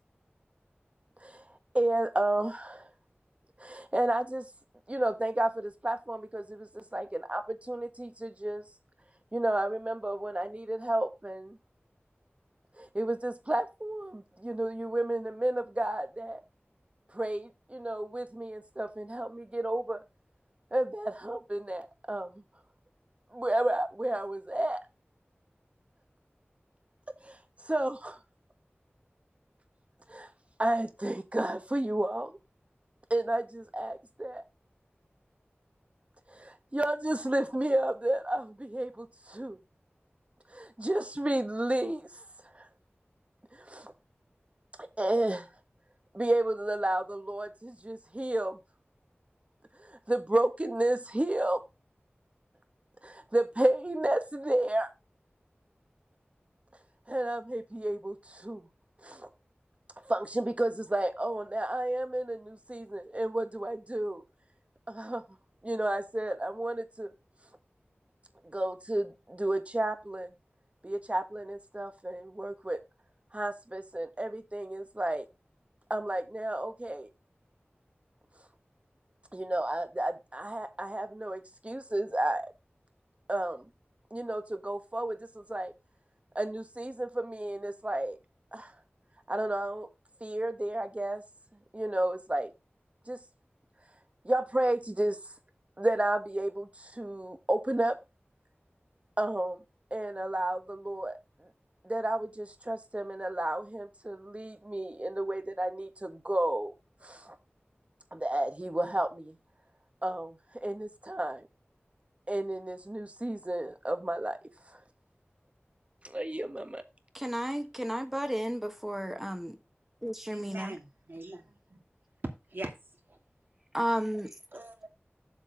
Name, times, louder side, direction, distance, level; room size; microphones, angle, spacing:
voice 1, 1.7-2.9 3.6-4.5 4.9-8.6 9.3-11.6 12.8-16.4 17.1-20.0 20.7-22.4 23.3-24.8 27.2-28.2 30.1-30.3 30.6-32.4 33.1-34.4 36.3-39.6 40.5-42.1 42.5-42.7 43.5-43.9 44.8-45.5 46.1-48.6 49.8-51.6 53.0-54.9 57.1-58.7 59.0-59.3 60.0-64.2 64.9-65.2 65.6-67.1 68.4-70.3 70.8-72.8 73.3-75.3 75.9-77.1 79.3-82.5 83.3-83.6 84.1-85.7 86.3-88.2 88.5-88.7 89.3-89.9 90.2-91.2 91.7-92.5 93.1-93.2 94.2-95.2 95.8-98.0 99.2-99.6 99.9-101.2 101.8-106.7 107.0-107.3 108.1-109.4 110.0-111.5 112.3-114.4 114.7-114.8 116.0-116.8, right 1 dB, 30° right, 1.4 m, -31 dB
voice 2, 117.1-119.6 120.0-120.8 123.7-124.3, equal, 5° right, 1.4 m, -33 dB
voice 3, 120.3-121.8 122.5-122.7 123.1-123.2 124.5-124.9, right 2 dB, 55° right, 2.6 m, -42 dB
7.4 x 4.5 x 7.0 m
wide cardioid pair, 50°, 4 cm